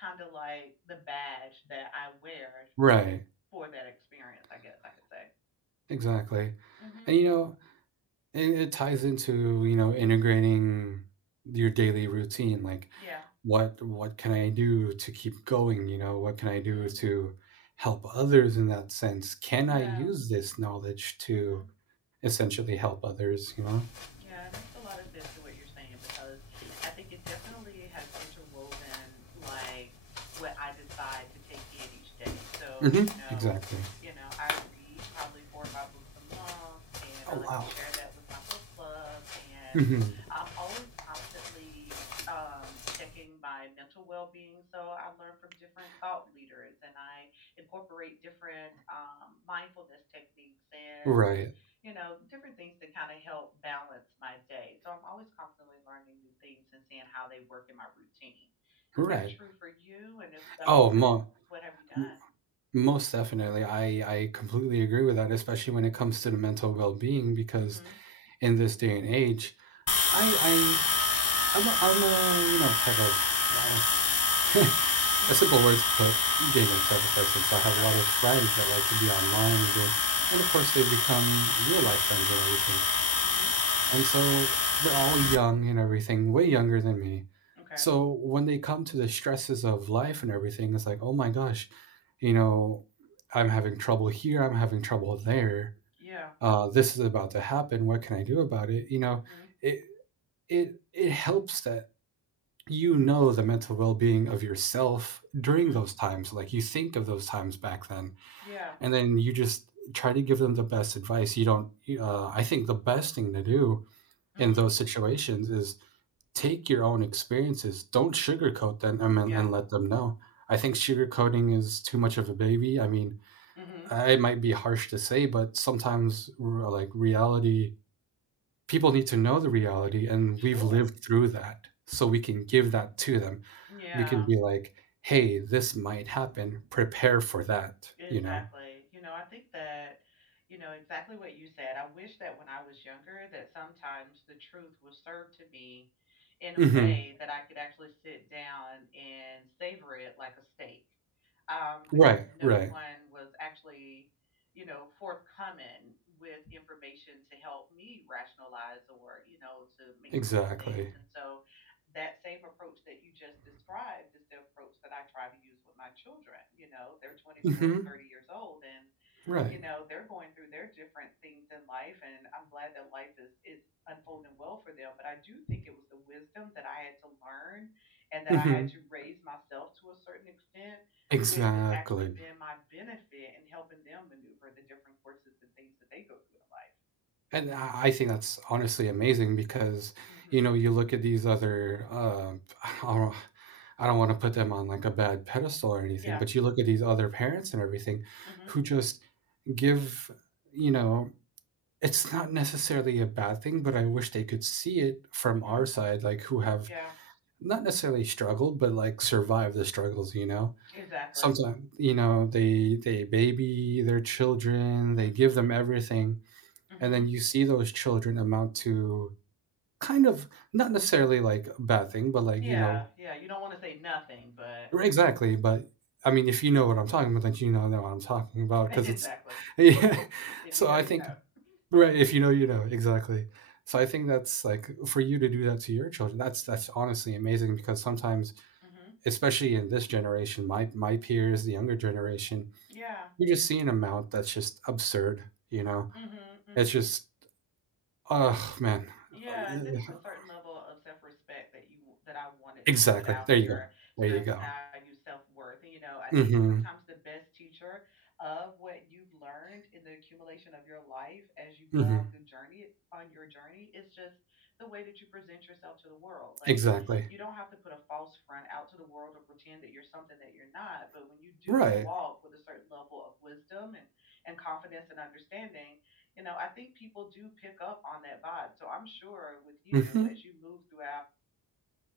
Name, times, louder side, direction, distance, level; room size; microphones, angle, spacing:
voice 1, 0.0-2.6 3.5-4.8 5.1-5.3 6.8-7.1 13.0-13.3 16.5-17.0 19.6-20.1 21.3-21.7 24.2-29.9 30.3-35.9 36.1-39.8 40.1-51.2 51.8-56.6 56.9-58.8 59.1-60.8 61.5-62.2 67.6-68.0 75.2-75.4 77.8-78.0 83.2-83.5 87.5-87.9 96.0-96.3 99.3-99.5 105.5-105.8 108.4-108.8 114.3-114.7 119.3-119.5 123.5-123.9 130.4-130.8 133.7-134.3 138.0-150.8 151.5-151.9 152.4-154.0 154.5-160.1 160.6-163.3 163.7-173.6 173.9-180.8 181.3-181.4 181.7-184.8 185.0-185.1 185.6-186.2 186.5-186.7 190.1-190.5 196.0-196.2 198.2-198.5 205.5-205.6 206.7-206.9 210.7-211.3 214.9-215.5 216.7-217.1 222.4-224.7 228.7-229.4 230.4-231.1 231.5-231.6 238.6-238.9 242.7-243.1 245.9-246.8 249.1-252.6 253.0-253.6 254.1-266.6 267.1-281.0, left 4 dB, 85° left, 1.7 m, -45 dB
voice 2, 2.8-3.2 5.9-6.8 7.1-7.5 8.3-11.0 11.5-13.1 13.4-17.3 17.8-21.6 22.2-23.8 32.8-33.9 37.3-37.8 39.7-40.2 45.8-46.0 51.0-51.5 58.9-59.3 60.5-61.2 62.0-62.1 62.7-69.8 70.1-70.9 71.5-73.9 74.4-82.8 83.9-87.2 87.8-91.9 92.2-92.8 93.3-95.7 96.4-100.0 100.5-101.8 102.7-108.5 108.8-113.8 114.4-115.7 116.3-120.1 120.5-123.5 123.9-127.7 128.7-131.5 131.9-134.6 135.0-138.4 146.6-147.0 151.9-152.7 160.1-160.9 167.4-167.8 169.3-169.6 178.3-178.7 181.1-182.1 187.3-199.0 199.5-200.1 200.5-201.1 201.8-206.7 207.4-210.5 211.2-216.2 216.8-219.1 219.8-222.8 224.7-225.7 226.0-228.9 229.3-231.0 231.7-238.3 239.0-242.5 243.2-245.2 245.5-245.9 246.6-247.0 248.1-249.8 252.7-253.6 254.0-254.5 256.1-256.6 261.7-262.0 266.4-267.1 271.5-271.9 279.7-280.1, right 8 dB, 55° right, 0.5 m, -27 dB
sound 1, 23.5-43.2, left 4 dB, 70° left, 0.9 m, -45 dB
sound 2, 69.9-85.3, left 4 dB, 35° left, 0.5 m, -26 dB
5.5 x 2.1 x 3.1 m
cardioid pair, 70°, 45 cm